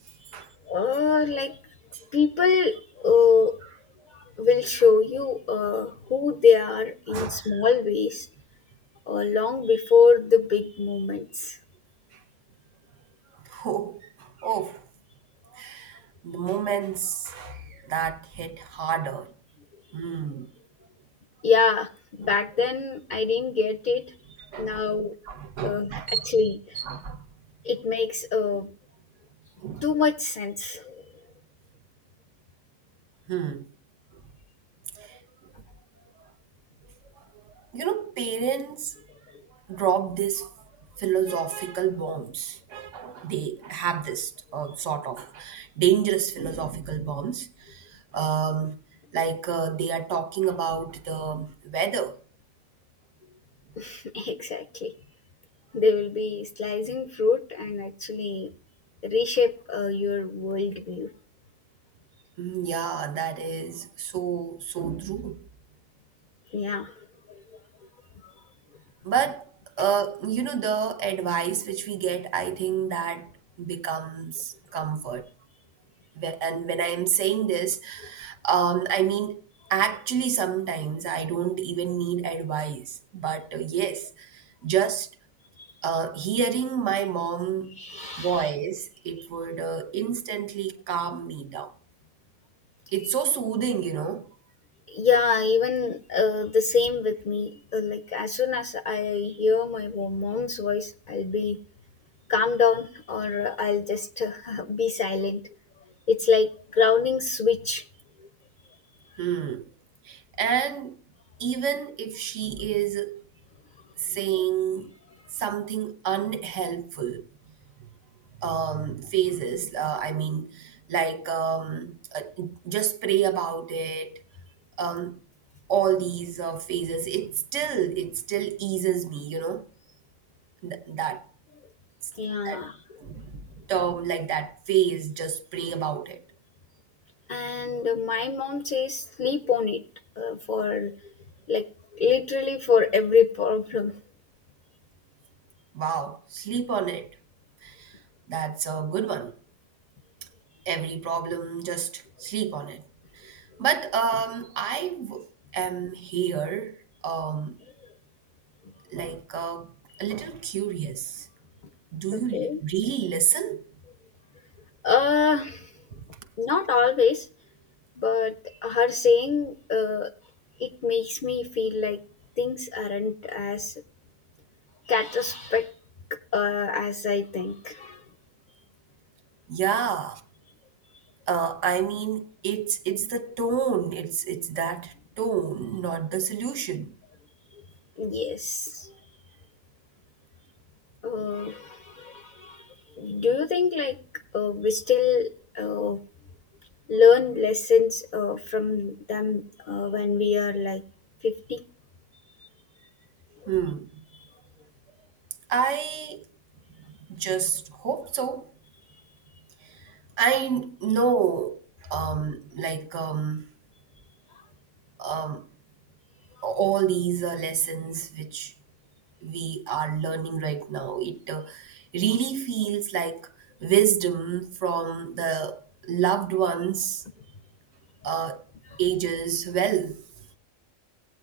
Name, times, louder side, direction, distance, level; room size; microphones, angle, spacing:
voice 1, 0.7-1.6 2.1-3.6 4.1-8.3 9.1-11.6 21.4-24.0 24.6-25.1 25.6-26.8 27.6-28.7 29.8-31.0 39.3-39.4 53.8-54.9 55.7-58.5 59.0-61.1 66.5-67.4 68.2-68.3 85.6-85.7 87.8-88.5 89.2-89.3 93.0-93.1 94.9-101.6 102.3-105.5 106.1-107.9 108.2-108.3 114.1-114.2 132.1-132.8 137.3-139.8 140.2-140.9 141.5-141.6 141.9-143.9 162.1-162.6 164.8-165.7 166.4-167.3 168.0-170.1 170.6-172.0 172.4-173.7 174.9-175.7 176.1-178.0 187.5-187.6 188.0-188.9 191.0-194.0 194.3-196.0 196.9-200.8 201.2-201.6 202.4-202.5 203.4-203.5 204.1-204.2, left 5 dB, 55° left, 0.5 m, -25 dB
voice 2, 7.1-7.7 12.1-12.2 13.4-14.8 15.5-19.3 19.9-20.5 24.5-24.8 25.3-26.3 26.8-27.2 29.6-29.9 33.3-33.7 34.9-35.2 37.2-37.3 37.7-39.0 39.7-40.5 41.0-48.8 49.1-52.2 62.4-65.4 69.0-69.5 69.8-73.3 73.6-75.3 76.2-79.4 79.7-85.1 85.8-87.8 88.2-91.7 92.9-94.3 109.2-109.6 110.0-111.0 111.4-113.2 114.0-114.9 115.4-117.2 118.4-124.2 124.8-125.2 125.7-129.7 130.6-131.3 132.4-132.7 133.0-133.2 133.7-136.2 145.7-147.1 147.6-148.0 148.3-149.3 150.7-152.8 153.1-155.3 155.5-156.8 157.0-157.6 158.9-159.7 160.0-161.3 161.9-163.6 179.5-180.2 181.3-186.9 203.5-203.9 205.5-206.2 207.1-208.5 209.6-213.5 215.0-215.5 216.4-218.5 219.2-223.3 223.6-227.0 228.0-228.4 228.8-230.0, right 8 dB, 70° right, 1.2 m, -28 dB
18.0 x 8.8 x 2.4 m
omnidirectional pair, 1.3 m